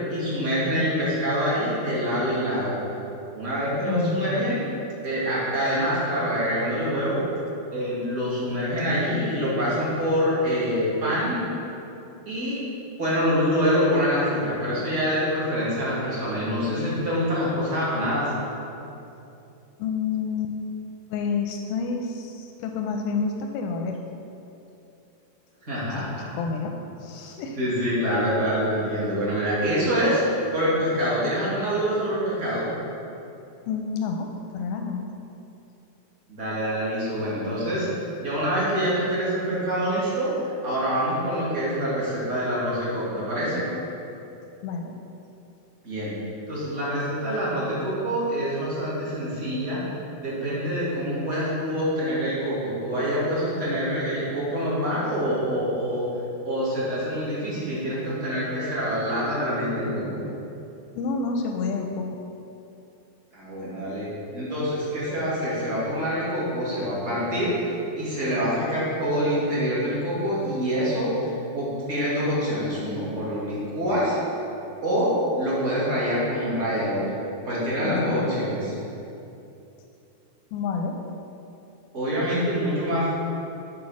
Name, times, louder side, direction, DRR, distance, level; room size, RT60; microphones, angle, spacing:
voice 1, 0.1-2.7 3.3-4.6 5.0-7.2 7.7-11.5 12.2-12.6 13.0-18.3 25.6-26.3 27.6-30.2 30.5-32.6 36.3-40.3 40.6-43.6 45.8-46.1 46.5-49.8 50.2-56.1 56.4-60.2 63.3-64.1 64.3-74.2 74.8-77.0 77.4-78.7 81.9-83.1, equal, 30° right, -8 dB, 1.5 m, -25 dB
voice 2, 3.9-4.5 19.8-20.6 21.1-24.0 26.0-26.1 26.4-27.6 33.7-35.1 44.6-44.9 60.9-62.2 77.8-78.3 80.5-81.0 82.3-82.7, left 5 dB, 80° left, 3 dB, 2.2 m, -29 dB
7.9 x 5.9 x 5.6 m, 2.8 s
omnidirectional pair, 4.6 m